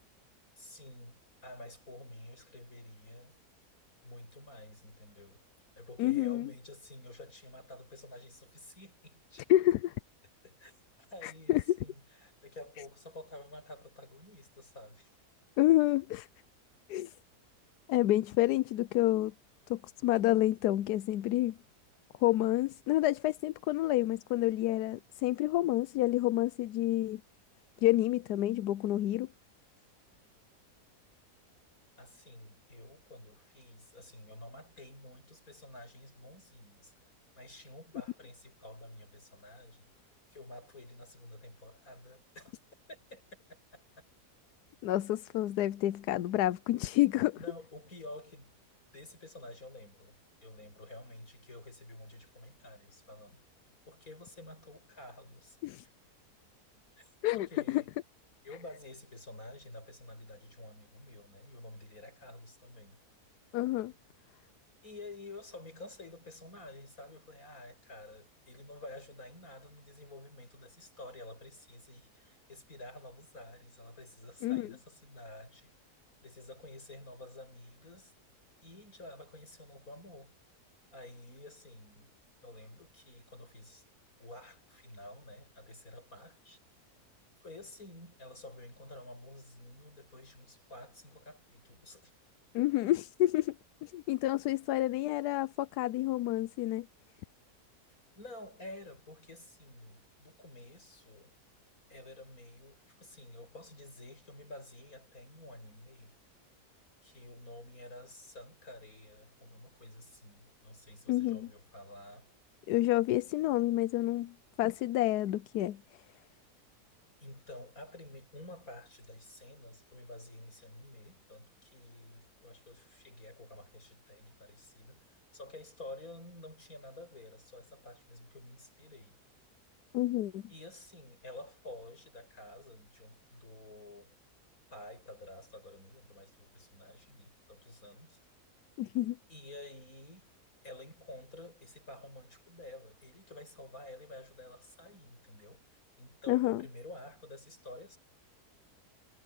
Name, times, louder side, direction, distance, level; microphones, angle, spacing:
voice 1, 0.6-3.4 4.0-5.4 5.8-9.5 10.4-10.7 11.1-15.1 32.0-36.9 37.4-39.9 40.3-42.6 42.9-43.8 47.4-48.6 48.9-50.2 50.4-53.4 53.9-55.6 57.0-57.9 58.4-63.0 64.8-75.7 76.2-78.1 78.6-80.3 80.9-82.1 82.4-83.9 84.2-86.6 87.4-92.1 98.1-101.3 101.9-106.1 107.0-112.3 117.2-125.0 125.3-129.2 130.5-134.2 134.7-138.2 139.3-140.4 140.6-145.6 146.0-148.0, left 1 dB, 60° left, 8.6 m, -50 dB
voice 2, 6.0-6.5 9.5-9.9 11.2-11.8 15.6-16.3 16.9-17.1 17.9-19.3 19.7-21.5 22.2-27.2 27.8-29.3 44.8-47.4 55.6-55.8 57.2-57.8 63.5-63.9 74.4-74.7 92.5-93.6 93.8-96.9 111.1-111.5 112.7-114.3 114.6-115.8 129.9-130.4 138.8-139.2 146.3-146.6, left 15 dB, 80° left, 1.2 m, -29 dB
omnidirectional pair, 1.7 m